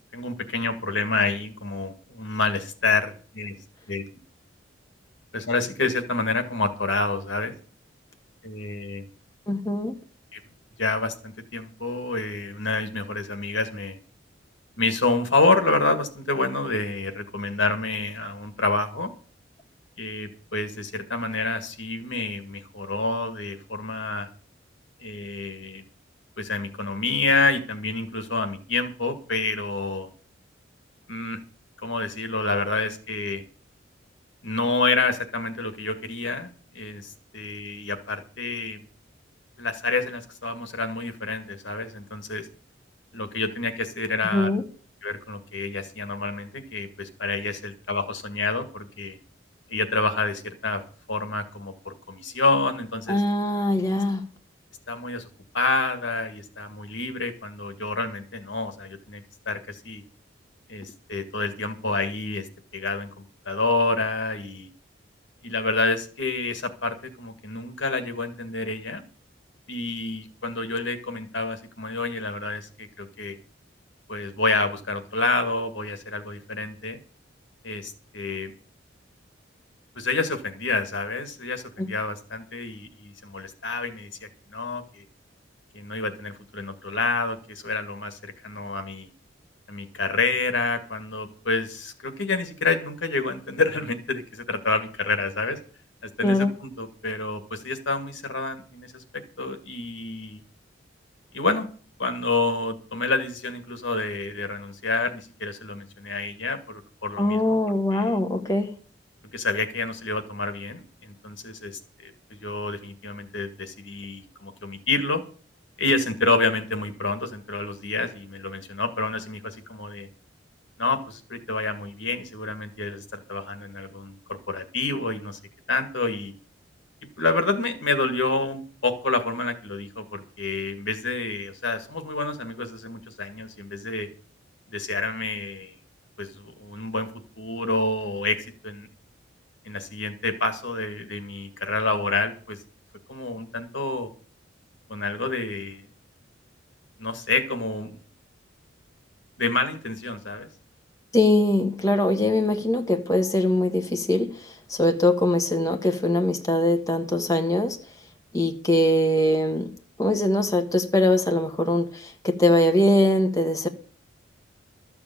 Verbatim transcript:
Tengo un pequeño problema ahí, como un malestar, este, pues ahora sí que de cierta manera como atorado, ¿sabes? Eh, Ujú. ya bastante tiempo, eh, una de mis mejores amigas me, me hizo un favor, la verdad, bastante bueno de recomendarme a un trabajo que, pues, de cierta manera sí me mejoró de forma, eh, pues, a mi economía y también incluso a mi tiempo, pero, mm, ¿cómo decirlo? La verdad es que no era exactamente lo que yo quería, este, y aparte las áreas en las que estábamos eran muy diferentes, ¿sabes? Entonces, lo que yo tenía que hacer era Ujú. que ver con lo que ella hacía normalmente, que, pues, para ella es el trabajo soñado, porque ella trabaja de cierta forma como por comisión, entonces Ah, ya. está muy desocupada y está muy libre, cuando yo realmente no, o sea, yo tenía que estar casi, este, todo el tiempo ahí, este, pegado en computadora y y la verdad es que esa parte como que nunca la llegó a entender ella, y cuando yo le comentaba así como de: "Oye, la verdad es que creo que, pues, voy a buscar otro lado, voy a hacer algo diferente", este pues ella se ofendía, ¿sabes? Ella se Mm. ofendía bastante y y se molestaba y me decía que no, que que no iba a tener futuro en otro lado, que eso era lo más cercano a mi a mi carrera, cuando, pues, creo que ella ni siquiera nunca llegó a entender realmente de qué se trataba mi carrera, ¿sabes? Hasta en ese Claro. punto, pero, pues, ella estaba muy cerrada en ese aspecto y y bueno, cuando tomé la decisión incluso de de renunciar, ni siquiera se lo mencioné a ella por por lo mismo, Oh, porque guau, okey. porque sabía que ella no se lo iba a tomar bien. Entonces, este, pues, yo definitivamente decidí como que omitirlo. Ella se enteró, obviamente, muy pronto, se enteró a los días y me lo mencionó, pero aún así me dijo así como de: "No, pues espero y te vaya muy bien, y seguramente ya debes estar trabajando en algún corporativo y no sé qué tanto", y y pues, la verdad me me dolió un poco la forma en la que lo dijo, porque en vez de o sea, somos muy buenos amigos desde hace muchos años, y en vez de desearme, pues, un buen futuro o éxito en en la siguiente paso de de mi carrera laboral, pues, fue como un tanto con algo de, no sé, como de mala intención, ¿sabes? Sí, claro. Oye, me imagino que puede ser muy difícil, sobre todo como dices, ¿no? Que fue una amistad de tantos años y que, como dices, ¿no? O sea, tú esperabas a lo mejor un que te vaya bien, te dese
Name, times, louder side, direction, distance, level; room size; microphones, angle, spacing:
voice 1, 0.1-3.6 3.9-4.0 5.3-7.5 8.4-9.1 10.3-10.4 10.8-14.0 14.8-19.1 20.0-24.3 25.0-25.8 26.4-30.1 31.1-31.4 31.8-33.4 34.4-38.8 39.6-42.5 43.1-44.5 45.0-49.2 49.7-50.8 51.1-53.2 53.9-54.0 54.9-55.2 55.5-60.0 60.7-62.5 62.7-63.1 63.5-64.7 65.4-69.0 69.7-73.4 74.1-77.0 77.6-78.5 80.0-85.0 85.7-89.1 89.7-95.6 96.0-99.0 99.4-100.4 101.3-101.7 102.0-107.6 107.9-108.2 109.3-112.1 112.4-115.2 115.8-120.1 120.8-125.4 125.7-126.3 127.2-134.1 134.7-135.7 136.2-137.1 137.4-138.9 139.7-142.6 143.1-144.1 144.9-145.8 147.0-148.0 149.4-150.5, left 3 dB, 85° left, 2.0 m, -28 dB
voice 2, 9.5-9.9 44.3-44.6 53.1-54.2 81.8-81.9 96.2-96.5 107.2-108.7 151.1-154.4 154.7-157.8 158.3-159.7 160.0-163.7, left 1 dB, 20° left, 1.3 m, -22 dB
13.0 x 7.0 x 8.4 m
head